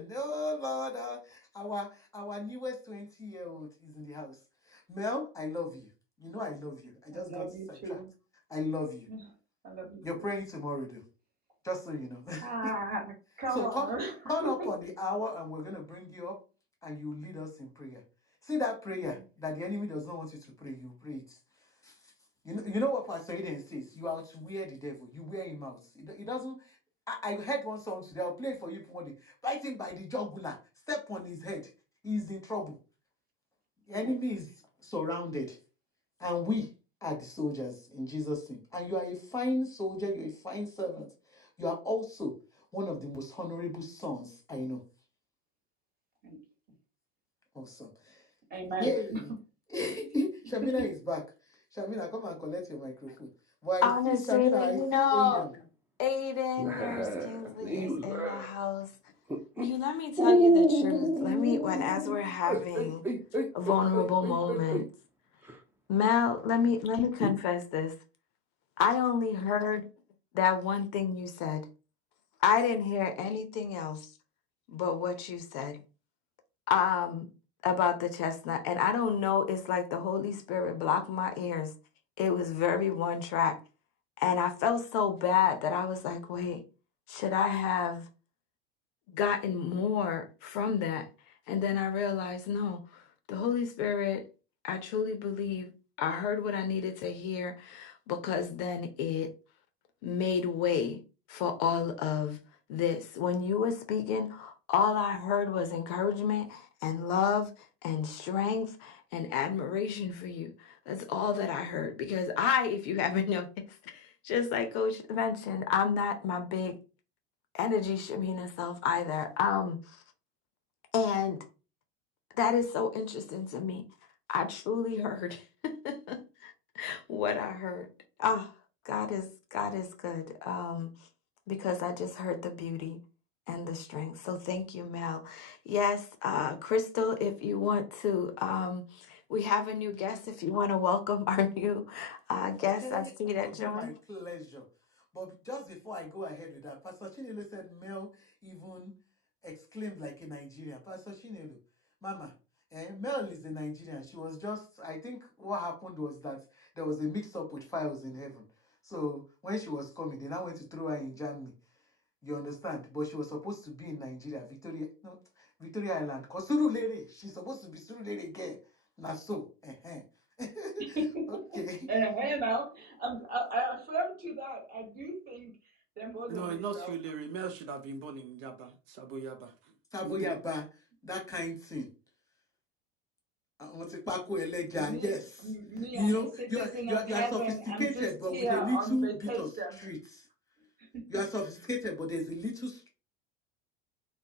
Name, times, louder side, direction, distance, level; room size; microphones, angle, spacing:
voice 1, 0.0-4.4 4.7-5.9 6.2-8.0 8.5-9.1 10.0-11.0 11.6-12.5 13.5-13.9 14.3-16.4 16.8-18.0 18.4-21.4 21.8-21.9 22.4-26.8 27.1-30.6 30.9-31.7 32.0-32.8 33.9-34.5 34.8-35.6 36.2-36.7 37.0-42.3 42.7-44.8 47.5-48.2 48.8-49.3 49.7-51.2 51.7-53.3 53.6-55.5 142.8-144.6 145.1-149.0 149.4-151.6 152.0-152.3 152.7-158.4 158.8-161.5 162.2-165.2 165.6-168.6 169.0-170.0 170.4-171.0 171.5-171.9 179.9-180.7 181.0-181.9 183.6-185.5 185.9-187.4 187.8-189.5 189.8-190.2 191.1-192.9, left 1 dB, 10° left, 0.9 m, -36 dB
voice 2, 7.1-8.1 9.1-9.2 9.6-10.0 12.3-14.1 14.4-14.5 33.9-34.1 46.2-46.4 48.5-49.2 170.9-171.6 171.9-175.5 176.0-176.9 184.8-185.1 185.4-189.8 190.9-191.1, right 2 dB, 30° right, 1.1 m, -35 dB
voice 3, 53.8-55.4 56.0-58.9 59.6-63.0 63.5-64.9 65.9-67.9 68.8-69.8 70.3-71.6 72.4-74.1 74.7-75.8 76.7-77.3 77.6-81.7 82.2-83.6 84.2-86.6 87.1-88.0 89.1-91.1 91.5-93.0 93.3-94.3 94.6-95.7 96.0-99.3 100.0-101.0 101.3-102.4 102.7-107.5 107.8-116.8 117.5-119.8 120.9-121.4 122.3-123.8 124.3-127.9 128.2-128.5 128.8-130.9 131.5-133.0 133.5-143.9, left 7 dB, 55° left, 0.5 m, -30 dB
sound 1, 56.6-58.5 59.3-59.7 60.2-64.9 65.5-65.6 67.2-67.4, equal, 5° right, 0.4 m, -28 dB
voice 4, 176.3-179.5 180.0-180.3, right 6 dB, 65° right, 0.5 m, -39 dB
2.4 x 2.0 x 2.7 m
hypercardioid pair, 80°, 31 cm